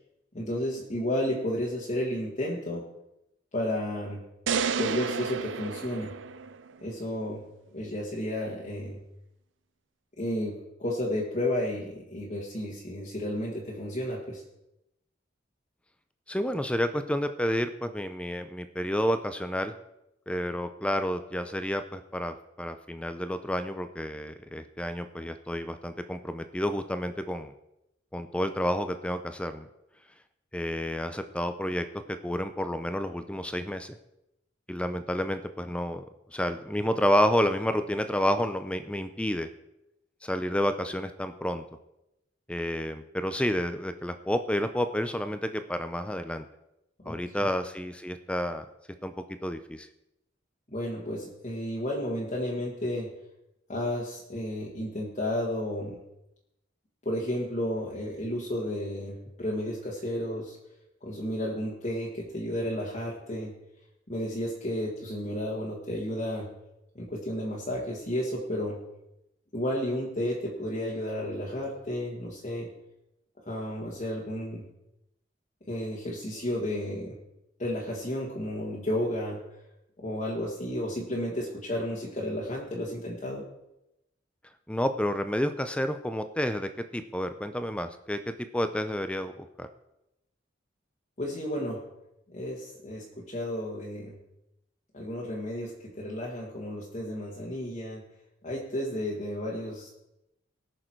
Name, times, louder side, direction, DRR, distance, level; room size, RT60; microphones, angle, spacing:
voice 1, 0.3-2.8 3.5-4.2 4.8-6.1 6.8-7.5 7.7-9.0 10.2-14.4 47.0-47.5 50.7-53.1 53.7-56.0 57.0-60.6 61.0-63.6 64.1-66.5 66.9-68.8 69.5-72.7 73.5-74.7 75.7-77.2 77.6-79.4 80.0-83.5 91.2-91.8 92.3-94.2 94.9-98.0 98.4-99.9, left 1 dB, 40° left, -4 dB, 1.8 m, -32 dB
sound 1, 4.5-6.8, right 6 dB, 90° right, 0.5 m, -31 dB
voice 2, 16.3-19.7 20.3-27.5 28.1-29.7 30.5-31.9 32.2-34.0 34.7-36.0 36.3-39.5 40.2-41.6 42.5-46.4 47.1-48.7 49.0-49.1 49.4-49.9 84.7-88.2 88.5-89.7, equal, 5° left, 9 dB, 0.5 m, -30 dB
19.0 x 6.5 x 4.5 m, 0.88 s
head